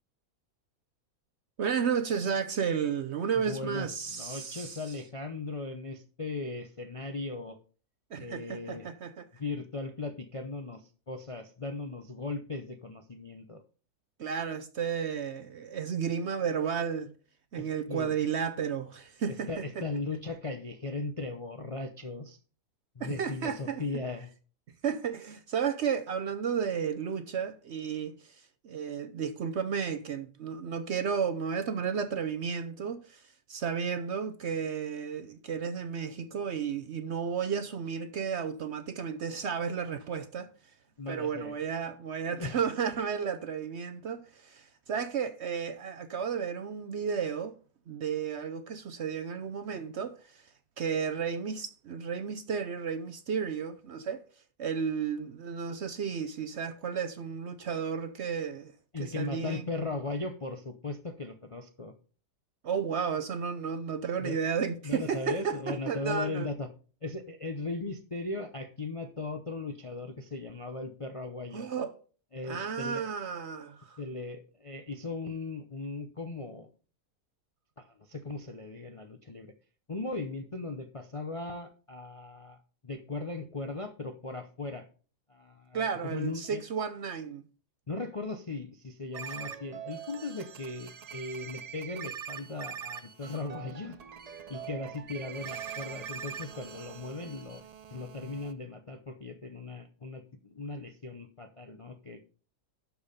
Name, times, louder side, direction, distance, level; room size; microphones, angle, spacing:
voice 1, 1.6-4.9 8.1-9.3 14.2-17.1 17.5-19.8 23.0-23.8 24.8-33.2 33.5-40.5 41.1-47.6 47.9-54.2 54.6-59.7 62.6-66.5 71.5-72.0 72.5-74.0 85.7-87.5, right 7 dB, 60° right, 0.8 m, -33 dB
voice 2, 3.4-7.6 8.2-8.9 9.4-13.6 17.6-18.1 19.5-22.4 23.0-24.3 41.0-41.5 42.4-42.6 58.9-61.9 64.2-64.4 64.8-66.7 67.0-71.7 72.3-73.1 74.0-76.7 77.8-79.5 79.9-82.6 82.8-84.8 85.3-86.6 87.9-94.0 94.5-97.6 97.9-102.2, left 3 dB, 40° left, 0.4 m, -38 dB
sound 1, 89.1-98.5, right 8 dB, 90° right, 0.3 m, -43 dB
12.0 x 4.7 x 5.1 m
omnidirectional pair, 1.6 m